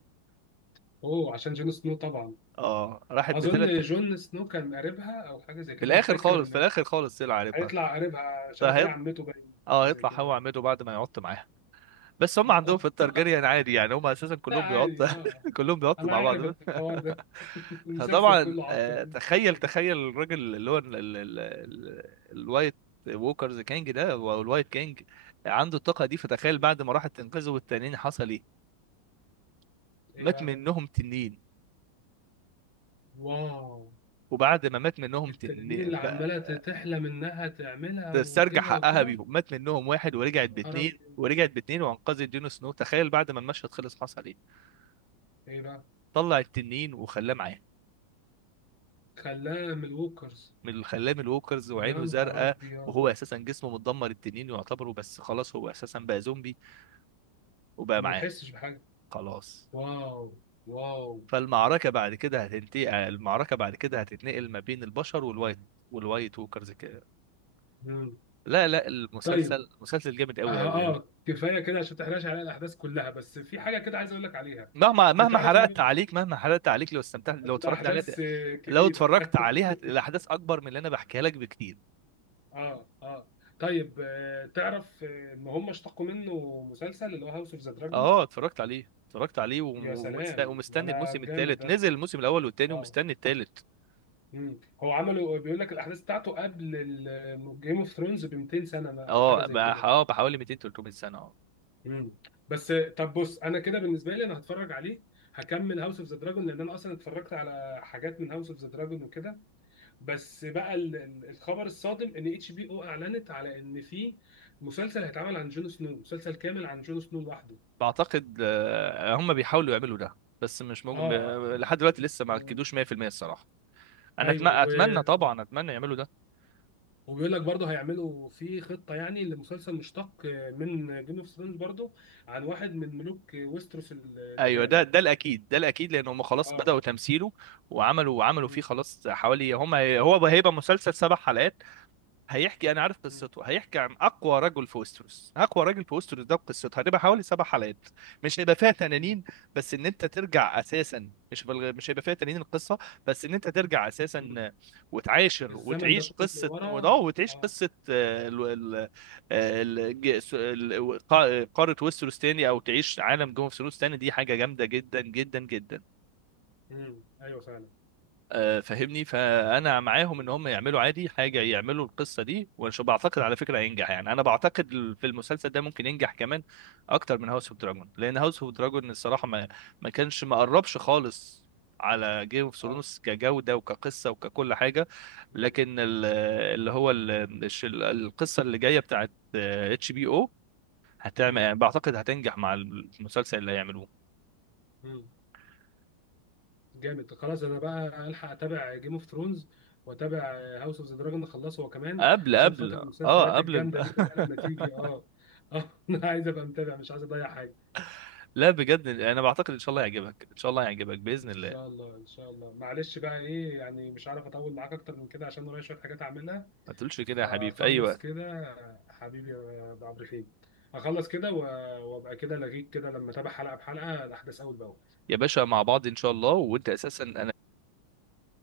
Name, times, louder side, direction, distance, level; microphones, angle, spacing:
voice 1, 1.0-2.4 3.3-6.6 7.5-9.6 9.8-10.2 12.5-13.2 14.5-15.3 16.0-17.2 17.6-19.2 26.5-26.6 30.1-30.5 33.1-33.9 35.4-39.1 40.3-41.2 45.5-45.8 49.2-50.5 51.7-53.0 58.0-58.8 59.7-60.4 60.7-61.3 67.8-68.2 69.2-69.6 70.5-74.7 75.2-75.7 77.4-79.3 79.7-79.8 82.5-83.2 83.6-88.1 89.8-91.7 92.7-92.9 94.3-99.8 101.8-102.2 102.5-105.0 105.3-109.4 109.8-117.6 120.9-121.6 122.3-122.6 124.2-125.0 127.1-134.8 136.5-136.7 138.5-138.6 143.1-143.2 149.0-149.1 154.3-154.4 155.5-156.9 157.3-157.4 166.7-167.7 170.2-170.3 182.6-182.8 191.3-191.4 194.8-195.1 196.7-199.5 199.9-202.1 202.3-207.5 211.2-216.5 217.2-220.3 220.7-224.8, left 3 dB, 70° left, 6.1 m, -34 dB
voice 2, 2.6-3.7 5.8-7.5 8.6-8.9 9.7-11.4 12.2-17.0 17.4-22.0 22.3-22.7 23.1-28.4 30.2-31.4 34.3-36.2 38.1-44.3 46.1-47.6 50.6-52.5 52.9-56.8 57.8-58.2 59.1-59.6 61.3-65.6 65.9-67.0 68.5-69.3 69.9-70.9 74.8-78.0 78.7-81.7 87.9-88.8 89.1-93.4 99.1-101.3 117.8-120.1 120.4-123.4 124.2-126.1 134.4-141.8 142.3-154.5 154.9-156.3 156.6-165.8 168.3-181.3 181.8-189.1 189.3-190.3 191.0-193.9 202.0-204.7 207.7-211.6 216.8-218.0 225.1-227.3, right 13 dB, 75° right, 1.4 m, -27 dB
omnidirectional pair, 2.2 m